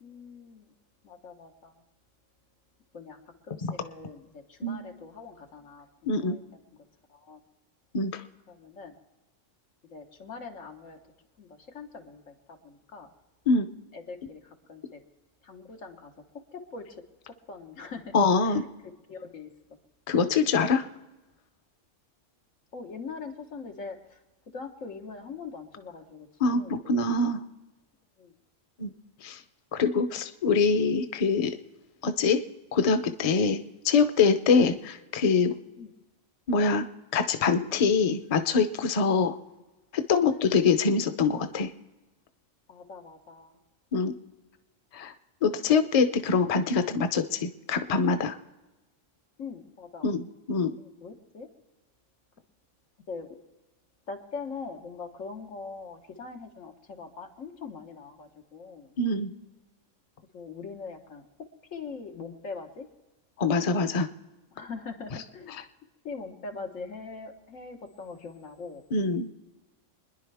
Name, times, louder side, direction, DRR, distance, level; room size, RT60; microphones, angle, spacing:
voice 1, 0.0-0.8 1.0-1.8 2.9-3.2 3.4-6.4 7.1-7.4 8.5-8.9 9.9-11.0 11.4-13.1 13.9-15.0 15.4-16.1 16.5-16.9 17.5-18.1 18.4-19.5 22.7-24.2 24.5-26.3 26.5-27.1 28.2-28.3 34.7-34.8 35.8-35.9 40.2-40.7 42.7-43.6 49.4-50.1 50.8-51.5 53.1-53.3 54.1-58.9 60.3-61.3 61.7-62.9 64.5-65.6 66.0-68.8, left 4 dB, 90° left, 2 dB, 1.8 m, -42 dB
voice 2, 6.1-6.4 7.9-8.2 13.5-13.7 18.1-18.6 20.1-20.9 26.4-27.4 28.8-28.9 29.2-29.4 29.7-31.5 32.0-32.4 32.7-33.6 33.8-35.5 36.5-36.9 37.1-39.4 39.9-41.7 43.9-44.1 44.9-45.1 45.4-48.4 50.0-50.7 59.0-59.3 63.4-64.1 68.9-69.3, left 4 dB, 35° left, 9 dB, 0.6 m, -24 dB
27.0 x 10.5 x 3.5 m, 1.1 s
omnidirectional pair, 1.3 m